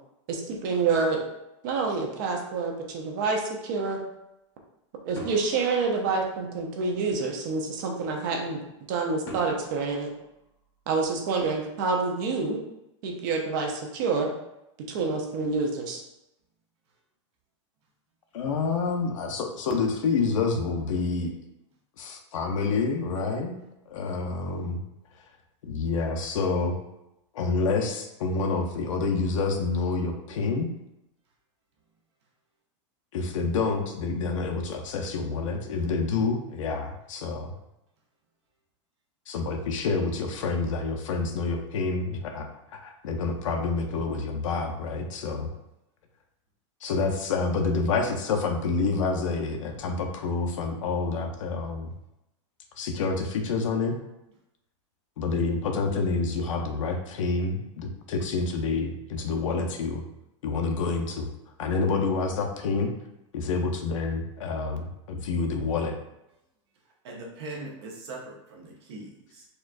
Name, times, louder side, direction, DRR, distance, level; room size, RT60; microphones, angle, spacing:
voice 1, 0.3-1.2 1.6-4.0 5.0-10.1 10.9-12.6 13.0-14.3 14.9-16.0, right 4 dB, 40° right, 1 dB, 0.6 m, -27 dB
sound 1, 5.2-6.7 9.3-11.1, left 1 dB, 25° left, 0.7 m, -44 dB
voice 2, 18.3-21.4 22.0-23.5 23.9-24.8 25.7-26.8 27.3-30.7 33.1-37.5 39.3-45.5 46.8-51.9 52.8-53.9 55.2-60.0 60.4-61.3 61.6-62.9 63.3-66.0, left 4 dB, 90° left, 3 dB, 0.6 m, -28 dB
voice 3, 67.0-69.5, right 2 dB, 60° right, -2 dB, 1.0 m, -41 dB
4.2 x 2.3 x 2.5 m, 0.89 s
supercardioid pair, 175°, 16 cm